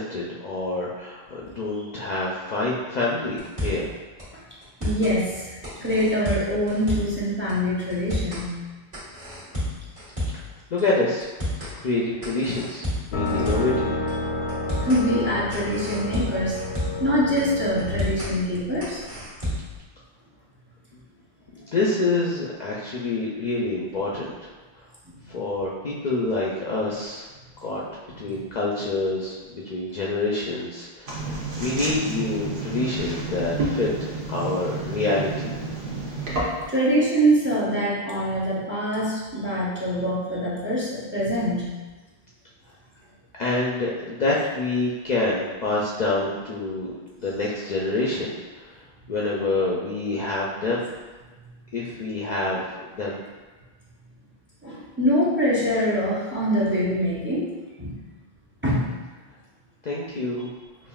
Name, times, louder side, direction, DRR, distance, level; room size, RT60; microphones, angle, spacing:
voice 1, 0.0-3.9 10.3-10.4 10.7-11.3 11.8-12.8 13.1-14.0 21.5-24.5 25.3-27.3 27.6-27.8 28.2-33.9 34.3-35.5 43.4-48.8 49.1-50.9 51.7-52.6 52.9-53.2 59.8-60.5, left 2 dB, 55° left, -5 dB, 0.5 m, -27 dB
sound 1, 3.4-3.9 4.2-4.3 4.6-5.1 5.6-7.2 7.5-7.6 7.9-8.5 8.9-10.5 10.8-10.9 11.2-11.7 12.2-13.8 14.1-14.2 14.5-15.0 15.5-17.1 17.4-17.5 17.8-18.3 18.8-19.8, equal, 40° right, 1.4 m, -30 dB
voice 2, 4.8-8.5 14.8-16.6 17.0-19.0 25.0-25.2 28.1-28.3 36.7-41.7 54.6-57.5 57.8-58.0 58.6-58.9, equal, 15° right, -7 dB, 0.7 m, -24 dB
sound 2, 13.1-19.0, left 2 dB, 90° left, 0.9 m, -30 dB
Walking in the Woods, 31.1-36.8, right 2 dB, 60° right, 1.0 m, -30 dB
5.3 x 2.5 x 2.3 m, 1.3 s
omnidirectional pair, 1.0 m